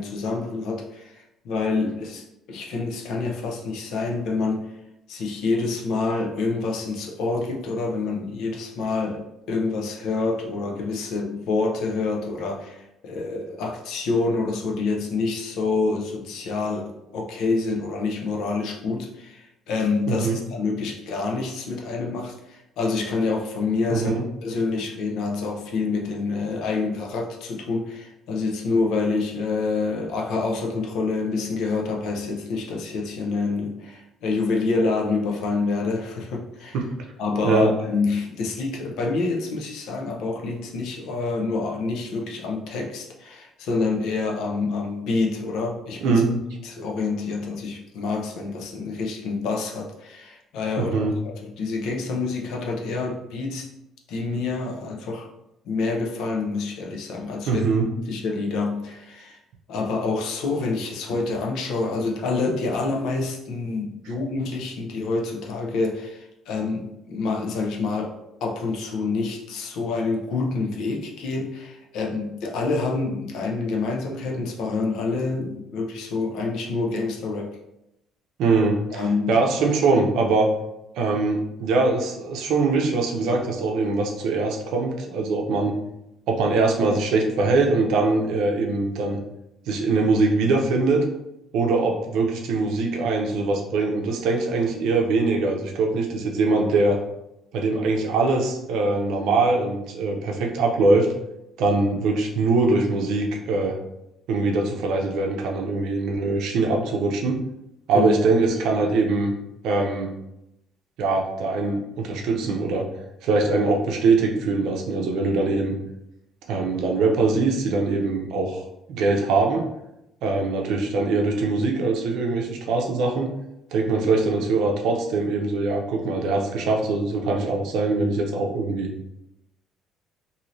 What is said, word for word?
keinen Zusammenhang hat, weil es ich finde, es kann ja fast nicht sein, wenn man sich jedes Mal irgendwas ins Ohr gibt oder wenn man jedes Mal irgendwas hört oder gewisse Worte hört oder, äh, Aktionen oder so, die jetzt nicht so sozial okay sind oder nicht moralisch gut, ähm, dass es Mhm. dann wirklich gar nichts mit einem macht. Also, ich kann ja auch von mir selber Mhm. persönlich reden, da hat's auch viel mit dem, äh, eigenen Charakter zu tun. Also, jetzt nur, weil ich, äh, A K Außer Kontrolle 'n bisschen gehört habe, heißt jetzt nicht, dass ich jetzt hier 'nen, äh, Juwelierladen überfallen werde. Aber, Ja. ähm, das liegt bei mir jetzt, muss ich sagen, aber auch liegt's nicht, äh, nur nicht wirklich am Text, sondern eher am am Beat, oder? Ich bin sehr Mhm. beat-orientiert, also, ich mag's, wenn das 'n richtigen Bass hat. Äh, und Mhm. also, diese Gangstermusik hat halt eher Beats, die mir einfach mehr gefallen, muss ich ehrlich sagen, als so jetzt Mhm. Lieder. Aber auch so, wenn ich es heute anschaue, also, alle die allermeisten Jugendlichen, die heutzutage, ähm, mal, sage ich mal, ab und zu nicht so einen guten Weg gehen, ähm, alle haben eine Gemeinsamkeit, und zwar hören alle wirklich so eigentlich nur Gangster-Rap. Mhm. Ja, Ähm das stimmt schon, aber, ähm, ja, es ist schon wichtig, was du gesagt hast, auch eben, was zuerst kommt. Also, ob man ob man erst mal sich schlecht verhält und dann, äh, eben dann sich in der Musik wiederfindet oder ob wirklich die Musik einen zu so was bringt. Und das denke ich eigentlich eher weniger. Also, ich glaube nicht, dass jetzt jemand, der bei dem eigentlich alles, äh, normal und, äh, perfekt abläuft, dann wirklich nur durch Musik, äh, irgendwie dazu verleitet werden kann, dann irgendwie in 'ne Schiene abzurutschen. Aber ich Genau. denke, es kann halt eben, ähm, ja, da einen unterstützen oder vielleicht einen auch bestätigt fühlen lassen. Also, wenn du dann eben, ähm, dann Rapper siehst, die dann eben auch Geld haben, ähm, natürlich dann eher durch die Musik als durch irgendwelche Straßensachen, denkt man vielleicht dann als Hörer trotzdem eben so: „Ja, guck mal, der hat's geschafft, so so kann ich auch sein, wenn ich jetzt auch irgendwie“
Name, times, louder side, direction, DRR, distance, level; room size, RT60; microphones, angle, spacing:
voice 1, 0.0-4.7 5.1-24.1 24.4-36.8 37.2-46.2 46.6-53.7 54.1-55.3 55.7-57.6 58.0-59.4 59.7-77.6 78.9-79.4 107.9-108.1, left 3 dB, 70° left, 1 dB, 0.6 m, -27 dB
voice 2, 20.1-20.4 23.9-24.2 36.7-36.8 37.4-37.7 46.0-46.4 50.8-51.1 57.5-57.9 78.4-80.5 81.0-85.7 86.3-89.2 89.7-91.0 91.5-97.0 97.5-101.1 101.6-103.8 104.3-107.4 107.9-109.3 109.6-110.1 111.0-112.9 113.2-115.7 116.5-118.6 118.9-119.6 120.2-123.3 123.7-128.9, right 3 dB, 75° right, 1 dB, 0.6 m, -22 dB
3.0 x 2.7 x 2.6 m, 0.86 s
cardioid pair, 160°, 0 cm